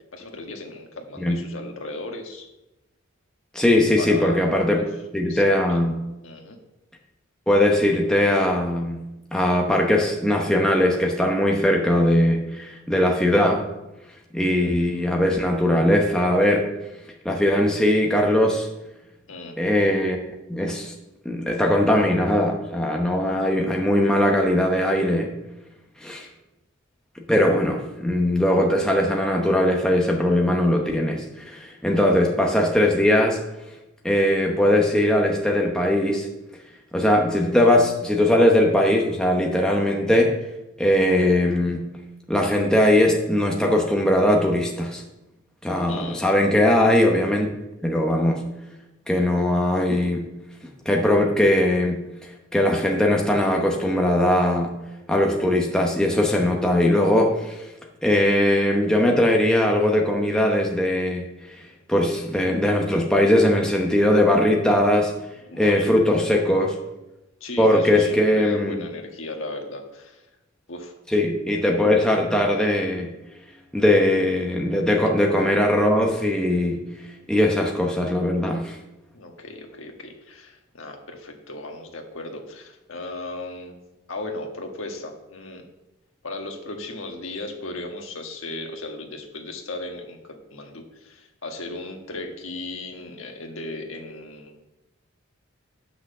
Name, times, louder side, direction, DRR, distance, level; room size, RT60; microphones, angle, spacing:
voice 1, 0.1-2.5 4.0-4.4 5.3-5.4 5.7-5.8 6.2-6.6 19.3-19.6 45.9-46.3 65.5-65.9 67.4-70.2 70.7-70.9 79.1-83.8 84.1-85.6 86.2-94.6, left 2 dB, 75° left, 2 dB, 1.5 m, -36 dB
voice 2, 3.5-4.9 5.1-5.9 7.5-9.1 9.3-13.7 14.3-16.7 17.2-18.7 19.6-20.2 20.5-20.9 21.2-25.3 26.0-26.3 27.2-33.4 34.0-36.3 36.9-40.3 40.8-41.9 42.3-45.0 45.6-47.5 47.8-48.4 49.1-50.3 50.8-54.8 55.1-57.7 58.0-65.1 65.6-66.8 67.6-68.8 71.1-73.1 73.7-76.9 77.3-78.8, left 1 dB, 5° left, 0 dB, 0.9 m, -20 dB
8.3 x 6.2 x 6.7 m, 0.97 s
head